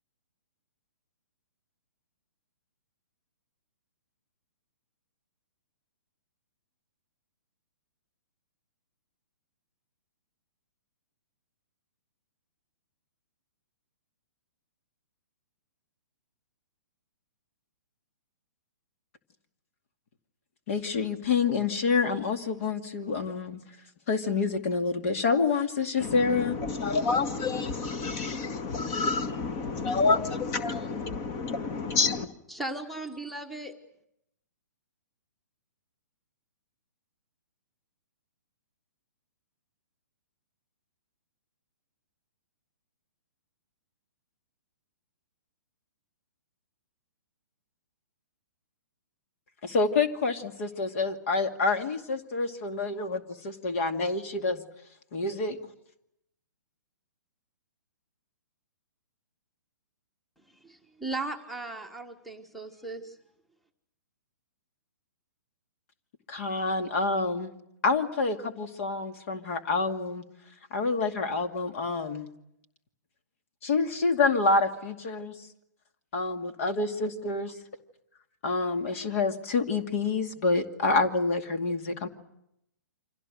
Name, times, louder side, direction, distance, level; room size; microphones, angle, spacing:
voice 1, 20.7-23.6 24.1-26.6 49.6-54.6 55.1-55.6 66.3-67.5 67.8-70.2 70.7-72.3 73.6-75.5 76.1-77.6 78.4-82.1, left 4 dB, 45° left, 2.4 m, -27 dB
voice 2, 26.0-32.3, left 4 dB, 30° left, 1.9 m, -29 dB
voice 3, 32.5-33.7 60.6-63.1, right 2 dB, ahead, 1.3 m, -37 dB
29.5 x 25.5 x 6.6 m
figure-of-eight pair, 120°, 10 cm